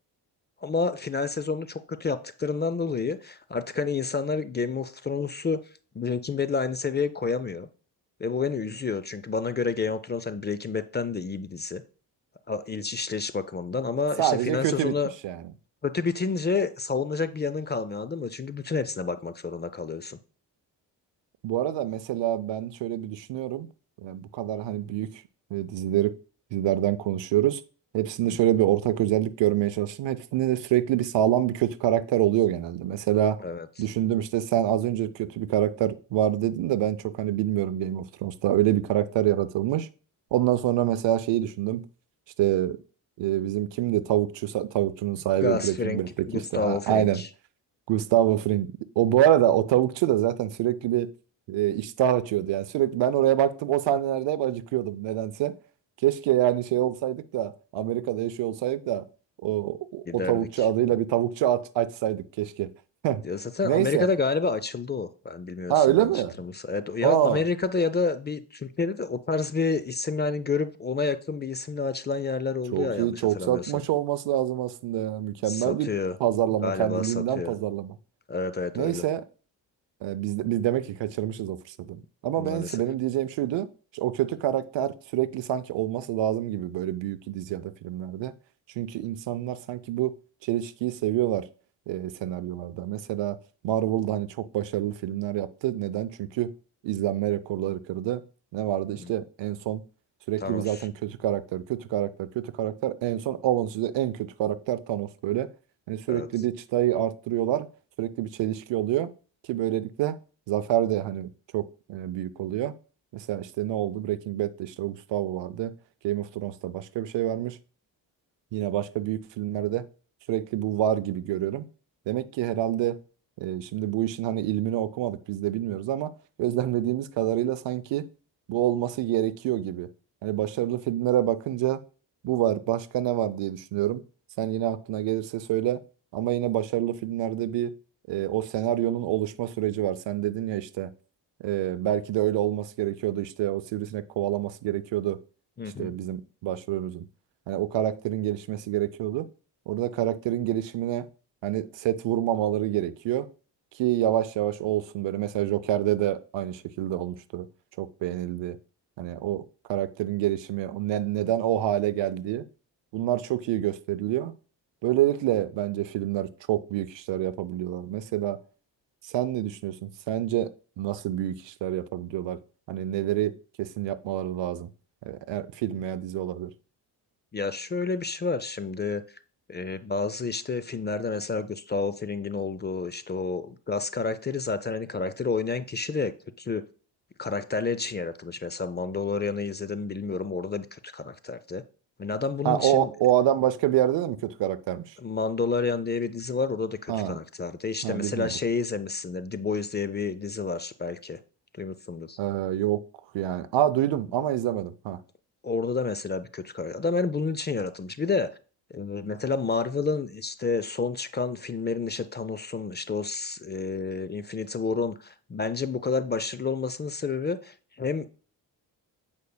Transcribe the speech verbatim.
Ama final sezonunu çok kötü yaptıklarından dolayı artık hani insanlar Game of Thrones'u Breaking Bad'le aynı seviyeye koyamıyor. Ve bu beni üzüyor. Çünkü bana göre Game of Thrones hani Breaking Bad'den de iyi bir dizi. A- İliş işleyiş bakımından. Ama işte Sadece final kötü sezonu bitmiş yani. kötü bitince savunacak bir yanın kalmıyor, anladın mı? Çünkü bütün hepsine bakmak zorunda kalıyorsun. Bu arada mesela ben şöyle bir düşünüyorum. Yani bu kadar hani büyük e, dizileri dizilerden konuşuyoruz. Hepsinde şöyle bir ortak özellik görmeye çalıştım. Hepsinde de sürekli bir sağlam bir kötü karakter oluyor genelde. Mesela Evet. düşündüm işte sen az önce kötü bir karakter var dedin de ben çok hani bilmiyorum Game of Thrones'ta öyle bir karakter yaratılmış. Ondan sonra mesela şeyi düşündüm. İşte e, bizim kimdi tavukçu tavukçunun sahibi Gus Breaking Fring, Bad'deki işte Gustavo ha, Fring. aynen. Gustavo Fring. O bu arada o tavukçu da zaten sürekli bir e, iştah açıyordu. Yani sürekli ben oraya baktım o sahnelerde hep acıkıyordum nedense. Keşke yani şey olsaydık da Amerika'da yaşıyor olsaydık da o, o tavukçu Giderdik. adıyla bir tavukçu aç, açsaydık keşke. Ya zaten Amerika'da Neyse. galiba açıldı o. Ben Ha bilmiyorsam öyle yanlış mi? hatırlamıyorsam. Evet, ya Aa, Amerika'da ya da bir Türkiye'de de o tarz bir isim yani görüp ona yakın bir isimle açılan yerler oldu ya, çok iyi, yanlış çok hatırlamıyorsam. satmış olması lazım aslında ya. Mükemmel bir Satıyor. pazarlama, Galiba kendiliğinden satıyor. pazarlama. Evet, evet, öyle. Neyse. Ee, Biz, de- biz demek ki kaçırmışız o fırsatı. Ama neyse Maalesef. benim diyeceğim şuydu. İşte o kötü karakter sürekli sanki olması lazım gibi böyle büyük dizi ya da filmlerde. Çünkü insanlar sanki bu çelişkiyi seviyorlar e, senaryolarda. Mesela Marvel'da hani çok başarılı filmler yaptı. Neden? Çünkü izlenme rekorları kırdı. Ne vardı? İşte en son sürekli bir zaten Thanos. kötü karakter, kötü karakter, kötü karakter. En son alın size en kötü karakter Thanos böyle. Hani sürekli Evet. bir çıtayı arttırıyorlar. Sürekli bir çelişki oluyor. Ki böylelikle zafer de hani çok e, büyük oluyor. Mesela işte ne oldu? Breaking Bad'de işte o Gustavo vardı. Game of Thrones'ta başka bir şey varmış. Yine başka büyük filmlerde sürekli bu var gibi görüyorum. Demek ki herhalde e, şimdi bu işin hani ilmini okumadık biz de bilmiyoruz ama gözlemlediğimiz kadarıyla sanki bu olması gerekiyor gibi. Hani başarılı filmlere bakınca bu var, başka ne var diye düşünüyorum. Sen yine aklına gelirse söyle. Ama yine başarılı filmlerde bir e, o senaryonun oluşma süreci var. Sen dedin ya işte e, belki de öyle olması gerekiyordu. İşte o sivrisinek kovalaması gerekiyordu. Hı hı. İşte bizim başrolümüzün. Hani o karakterin gelişmesi gerekiyordu. Orada karakterin gelişimine hani set vurmamaları gerekiyor ki yavaş yavaş olsun böyle. Mesela Joker'de de aynı şekilde olmuştu. Çok beğenildi. Hani o karakterin gelişimi, o ne- neden o hale geldiği bunlar çok iyi gösteriliyor. Böylelikle bence filmler çok büyük işler yapabiliyorlar. Mesela sen ne düşünüyorsun? Sence nasıl büyük işler yapabiliyorlar? Hani neleri kesin yapmaları lazım? E, film veya dizi olabilir. Ya şöyle bir şey var şimdi, e, bazı işte filmlerde mesela Gustavo Fring'in olduğu işte o Gus karakteri zaten hani karakteri oynayan kişi de kötü karakterler için yaratılmış. Mesela Mandalorian'ı izledim bilmiyorum, orada da bir kötü karakterdi. Yani adam bunun Ha için o o adam başka bir yerde de mi kötü karaktermiş? Mandalorian diye bir dizi var, orada da kötü Ha, karakterdi. İşte ha mesela bilmiyordum. şeyi izlemişsindir, The Boys diye bir dizi var belki. Duymuşsundur. Ee, yok yani. Aa duydum ama izlemedim. Ha. Orada da mesela bir kötü karakter. Adam yani bunun için yaratılmış. Bir de e, mesela Marvel'ın işte son çıkan filmlerin işte Thanos'un işte o s- e, Infinity War'un bence bu kadar başarılı olmasının sebebi hem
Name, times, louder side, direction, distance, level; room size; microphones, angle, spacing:
voice 1, 0.6-5.6 6.0-7.7 8.2-11.8 12.5-15.1 15.8-20.2 28.3-28.4 33.4-33.7 45.4-46.0 46.3-47.3 60.1-60.7 63.2-66.1 66.4-73.8 75.4-76.2 76.6-77.5 78.3-79.0 82.4-82.8 99.0-99.1 100.4-100.9 106.1-106.3 145.6-145.9 177.3-179.0 179.5-186.1 186.4-186.6 187.2-191.6 192.0-192.9 195.0-201.2 201.6-202.2 205.4-208.3 208.7-218.1, left 4 dB, 25° left, 0.4 m, -29 dB
voice 2, 14.2-14.9 15.2-15.4 21.4-23.7 24.0-25.1 25.5-26.1 26.5-27.6 27.9-33.4 33.8-39.9 40.3-41.9 42.4-42.8 43.2-46.1 46.3-47.2 47.9-48.7 49.0-51.1 51.5-55.6 56.0-59.0 59.4-62.7 63.0-63.2 63.6-64.1 65.7-66.4 67.0-67.4 72.7-75.9 76.2-78.0 78.8-79.2 80.0-83.7 83.9-88.3 88.8-90.1 90.4-91.5 91.9-93.4 93.6-96.5 96.8-98.2 98.5-99.8 100.3-105.5 105.9-107.7 108.0-109.1 109.5-110.2 110.5-111.3 111.5-112.7 113.1-115.7 116.0-117.6 118.5-119.9 120.3-121.7 122.1-123.0 123.4-126.1 126.4-128.1 128.5-129.9 130.2-131.8 132.2-134.0 134.4-135.8 136.1-137.7 138.1-140.9 141.4-145.2 145.8-147.0 147.5-149.3 149.7-151.1 151.4-153.3 153.8-157.5 157.8-158.6 159.0-159.4 159.7-162.4 162.9-164.3 164.8-168.4 169.1-170.5 170.8-172.4 172.7-173.3 173.6-174.7 175.0-176.5 192.4-194.9 196.9-197.2 197.8-198.3 202.2-202.8 203.1-205.0, right 12 dB, 70° right, 0.6 m, -26 dB
8.3 x 5.2 x 2.2 m
supercardioid pair, 55°, 46 cm